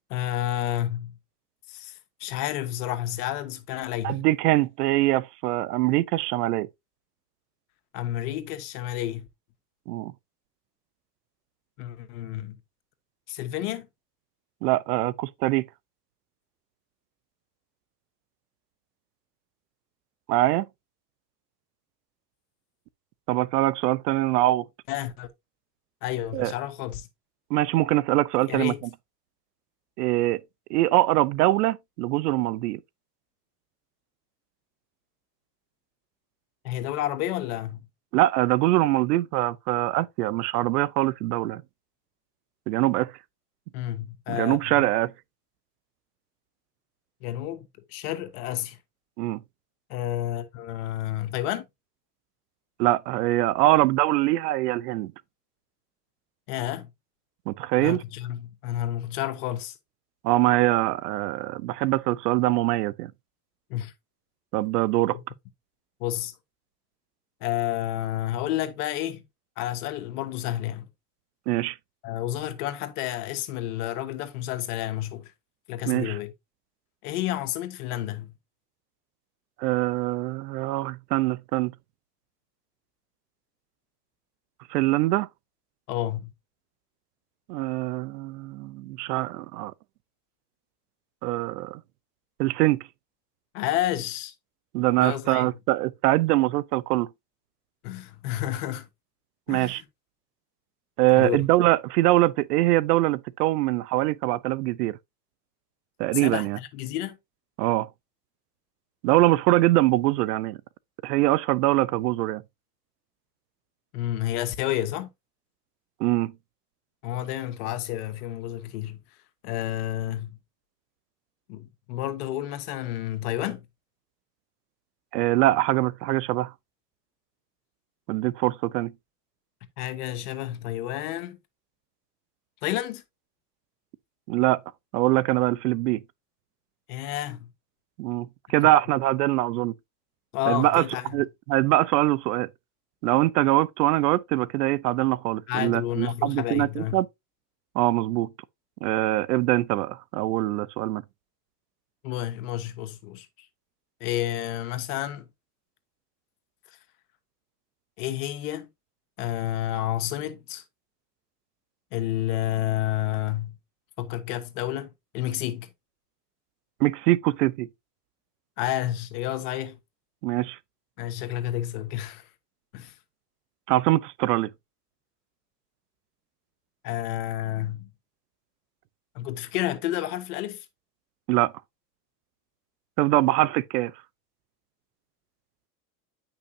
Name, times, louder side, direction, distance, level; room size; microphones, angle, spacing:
voice 1, 0.1-1.2 1.7-4.2 7.9-9.3 11.8-12.6 13.3-13.9 24.9-25.3 26.0-27.1 28.5-28.8 36.6-37.8 43.7-44.8 47.2-48.8 49.9-51.7 56.5-56.9 57.8-59.8 63.7-63.9 66.0-66.3 67.4-69.2 69.6-70.9 72.0-75.3 75.7-76.3 77.0-78.3 85.9-86.3 93.5-94.3 95.0-95.5 97.8-98.9 99.5-99.8 101.1-101.4 106.1-107.2 113.9-115.1 117.0-119.0 119.4-120.4 121.5-123.7 129.8-131.4 132.6-133.0 136.9-137.5 140.3-141.1 145.5-147.0 152.0-153.3 154.0-155.2 158.0-158.7 159.2-160.6 161.9-163.6 164.0-165.7 168.6-169.8 171.0-172.3 172.7-172.9 176.8-177.9 179.1-180.6, left 13 dB, 75° left, 1.6 m, -30 dB
voice 2, 4.0-6.7 9.9-10.1 14.6-15.7 20.3-20.7 23.3-24.7 26.3-26.5 27.5-28.7 30.0-30.4 30.7-32.8 38.1-41.6 42.7-43.1 44.3-45.1 49.2-49.4 52.8-55.1 57.5-58.0 60.2-63.1 64.5-65.2 71.5-71.8 75.9-76.2 79.6-81.7 84.7-85.3 87.5-89.7 91.2-91.8 92.4-92.9 94.7-97.1 99.5-99.8 101.0-105.0 106.0-106.6 107.6-107.9 109.0-110.6 111.0-112.4 116.0-116.3 125.1-126.5 128.1-128.9 134.3-134.6 134.9-136.0 138.0-139.7 140.5-140.8 141.1-142.5 143.0-147.1 147.7-148.3 148.8-151.0 166.8-167.7 170.2-170.6 173.7-174.5 181.3-181.5 183.0-183.9, right 17 dB, 85° right, 0.7 m, -23 dB
9.9 x 5.9 x 2.7 m
supercardioid pair, 110°, 46 cm